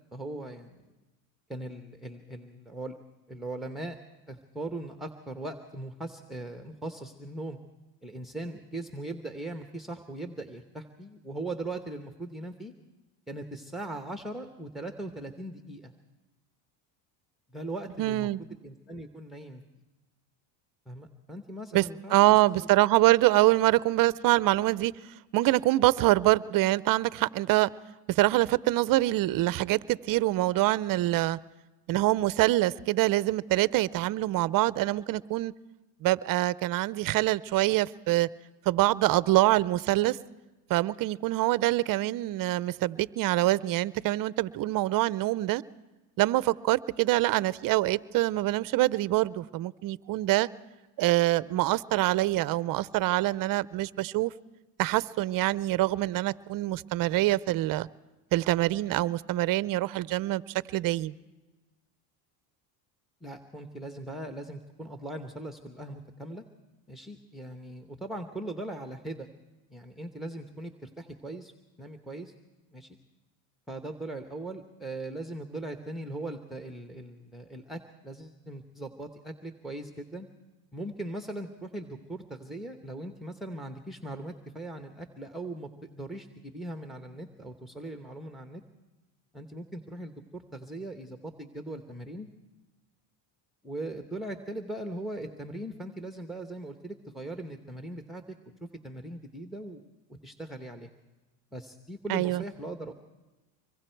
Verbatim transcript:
فهو يعني كان ال ال العل العلماء اختاروا إن أكتر وقت محس آآ مخصص للنوم الإنسان جسمه يبدأ يعمل فيه صح ويبدأ يرتاح فيه، وهو ده الوقت اللي المفروض ينام فيه، كانت الساعة عشرة وتلاتة وتلاتين دقيقة. ده الوقت اللي إمم. المفروض الإنسان يكون نايم فيه، فاهمة؟ فأنتِ بس مثلًا بعد آه، مثلًا بصراحة برضه أول مرّة أكون باسمع المعلومة دي، ممكن أكون باسهر برضه، يعني أنت عندك حق، أنت بصراحة لفتت نظري ل لحاجات كتير، وموضوع إن ال إن هو مثلث كده لازم التلاتة يتعاملوا مع بعض، أنا ممكن أكون بابقى كان عندي خلل شوية في في بعض أضلاع المثلث، فممكن يكون هو ده اللي كمان مثبّتني على وزني، يعني أنت كمان وأنت بتقول موضوع النوم ده، لمّا فكّرت كده لأ، أنا في أوقات ما بانامش بدري برضه، فممكن يكون ده آآ مأثّر عليَّ أو مأثّر على إن أنا مش باشوف تحسُّن يعني رغم إن أنا أكون مستمرّية في ال في التمارين أو مستمرّية إني أروح الgym بشكل دايم. لأ، وأنتِ لازم بقى لازم تكون أضلاع المثلث كلّها متكاملة ماشي، يعني وطبعًا كل ضلع على حدة، يعني أنتِ لازم تكوني بترتاحي كويس وبتنامي كويس ماشي، فده الضلع الأول، آآ لازم الضلع التاني اللي هو الت ال ال الأكل، لازم تضبّطي أكلِك كويس جدًا، ممكن مثلًا تروحي لدكتور تغذية لو أنتِ مثلًا ما عندكيش معلومات كفاية عن الأكل أو ما بتقدريش تجيبيها من على النت أو توصلي للمعلومة من على النت، فأنتِ ممكن تروحي لدكتور تغذية يضبّط لِك جدول تمارين. والضلع التالت بقى اللي هو التمرين، فأنتِ لازم بقى زي ما قُلت لِك تغيّري من التمارين بتاعتِك وتشوفي تمارين جديدة و وتشتغلي عليها، بس دي كل أيوه. النصايح اللي أقدر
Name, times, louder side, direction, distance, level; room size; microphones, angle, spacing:
voice 1, 0.1-0.8 1.5-3.0 3.3-4.0 4.3-7.6 8.0-12.7 13.3-15.9 17.5-19.6 20.9-22.4 63.2-66.4 66.9-69.3 69.7-71.5 71.8-72.3 72.7-73.0 73.7-80.3 80.7-88.6 89.3-92.3 93.6-98.2 98.6-99.8 100.2-100.9 101.5-102.9, right 2 dB, ahead, 1.0 m, -39 dB
voice 2, 18.0-18.4 21.7-21.8 22.1-24.9 25.3-27.7 28.1-31.4 31.9-35.5 36.0-38.3 38.7-40.2 40.7-45.6 46.2-50.5 51.0-54.3 54.8-57.9 58.3-60.4 60.7-61.1 102.1-102.4, right 17 dB, 45° right, 0.6 m, -25 dB
25.5 x 22.5 x 4.6 m
supercardioid pair, 110°, 48 cm